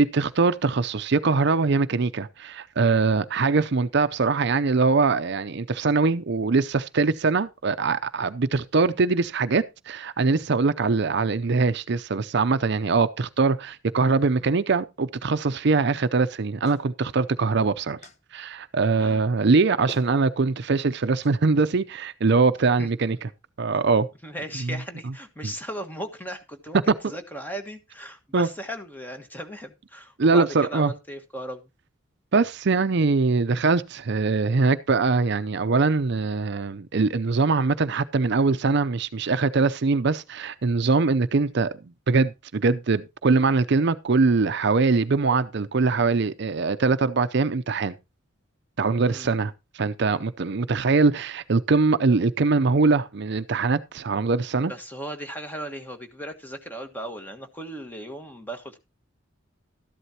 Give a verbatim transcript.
تختار تخصص يا كهرباء يا ميكانيكا. أه حاجة في منتهى بصراحة، يعني اللي هو يعني انت في ثانوي ولسه في ثالث سنة، أه ع- بتختار تدرس حاجات. انا لسه هقول لك على على الاندهاش لسه، بس عامة يعني اه بتختار يا كهرباء يا ميكانيكا، وبتتخصص فيها اخر ثلاث سنين. انا كنت اخترت كهرباء بصراحة. أه ليه؟ عشان انا كنت فاشل في الرسم الهندسي اللي هو بتاع الميكانيكا. اه اه ماشي، يعني مش سبب مقنع، كنت ممكن تذاكره عادي. آه. بس حلو يعني تمام. لا لا وبعد بصراحة كده اه عملت ايه في كهرباء؟ بس يعني دخلت آه، هناك بقى. يعني اولا آه، ال- النظام عامه حتى من اول سنه، مش مش اخر ثلاث سنين بس. النظام انك انت بجد بجد بكل معنى الكلمه، كل حوالي بمعدل كل حوالي ثلاث اربع ايام امتحان على مدار امم. السنه. فانت مت- متخيل القمه ال- القمه المهوله من الامتحانات على مدار السنه. بس هو دي حاجة حلوة ليه؟ هو بيجبرك تذاكر أول بأول، لأن كل يوم باخد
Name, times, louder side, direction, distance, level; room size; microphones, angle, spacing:
voice 1, 0.0-18.0 18.3-23.3 23.6-24.1 24.6-24.7 25.4-25.5 28.3-28.5 30.2-30.9 32.3-41.7 42.1-48.0 48.8-54.7, right 4 dB, 55° right, 0.5 m, -22 dB
Clapping, 16.6-16.9 18.0-18.2 19.5-19.6 19.9-20.1 21.2-21.3, left 2 dB, 35° left, 0.9 m, -43 dB
voice 2, 24.2-31.7 49.0-49.3 54.6-58.8, right 1 dB, 10° left, 1.4 m, -37 dB
13.5 x 11.0 x 2.8 m
head